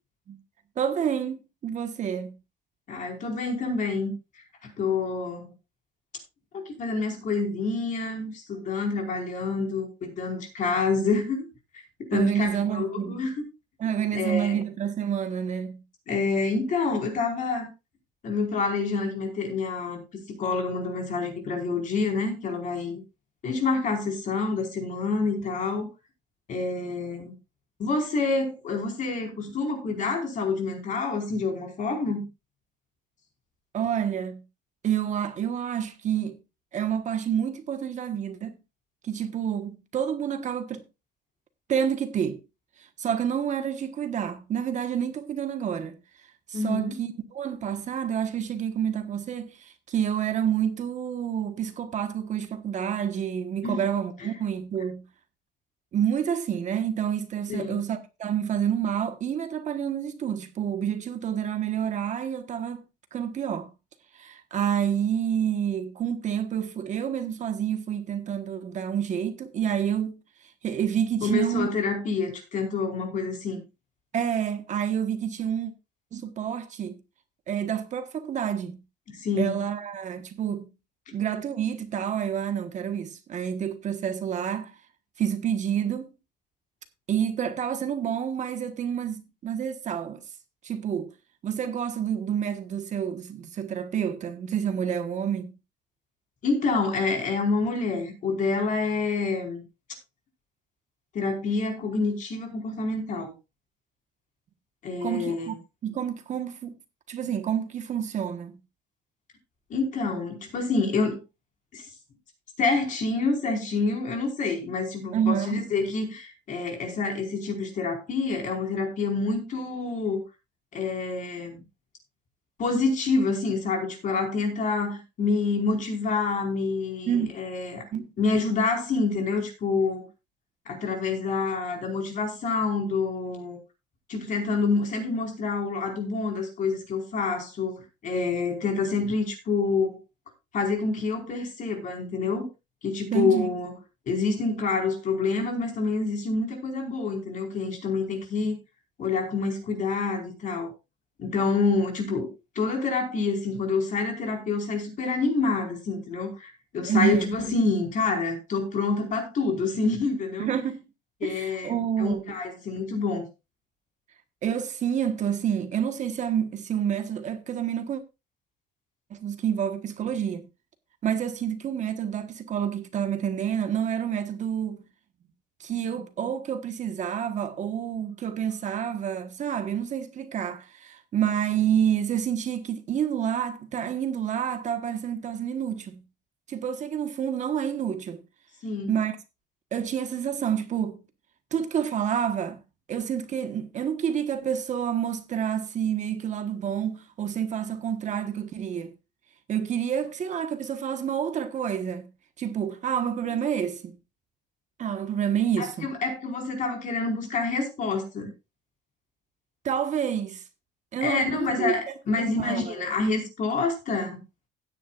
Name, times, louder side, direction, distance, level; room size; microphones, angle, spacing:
voice 1, 0.8-2.3 12.1-13.2 13.8-15.8 33.7-34.4 34.8-36.4 36.7-38.6 39.0-40.8 41.7-42.4 42.8-46.0 46.5-55.0 55.9-62.8 63.1-63.7 64.1-70.2 70.6-71.7 74.1-75.7 76.1-77.0 77.5-78.8 79.4-80.7 81.1-84.7 85.2-86.1 87.1-90.2 90.6-91.1 91.4-95.5 105.0-105.6 105.8-106.8 107.1-108.6 115.1-115.6 127.1-127.3 127.9-128.1 143.1-143.5 156.9-157.3 160.4-160.8 161.2-162.3 164.4-168.0 169.1-170.5 171.0-174.8 175.6-186.0 186.5-188.2 188.9-189.2 189.7-191.0 191.5-192.6 192.9-198.9 199.5-202.1 202.4-203.9 204.8-205.9 209.6-210.4 210.9-212.9, right 9 dB, 45° right, 1.3 m, -28 dB
voice 2, 2.9-4.1 4.8-5.5 6.5-11.5 12.1-13.3 14.1-14.6 16.1-17.7 18.2-20.0 20.4-23.0 23.4-25.9 26.5-27.3 27.8-32.3 46.5-46.9 53.6-53.8 57.5-57.8 71.2-73.6 79.1-79.6 96.4-99.6 101.1-103.3 104.8-105.6 109.7-111.2 111.7-111.9 112.6-120.2 120.7-121.6 122.6-127.8 128.2-130.1 130.6-133.6 134.1-140.0 140.5-142.5 142.8-143.8 144.1-148.5 149.0-150.7 151.2-160.5 161.2-163.3 188.6-188.9 205.6-208.3 211.0-214.2, left 4 dB, 45° left, 4.8 m, -27 dB
16.5 x 9.8 x 2.5 m
cardioid pair, 145°, 18 cm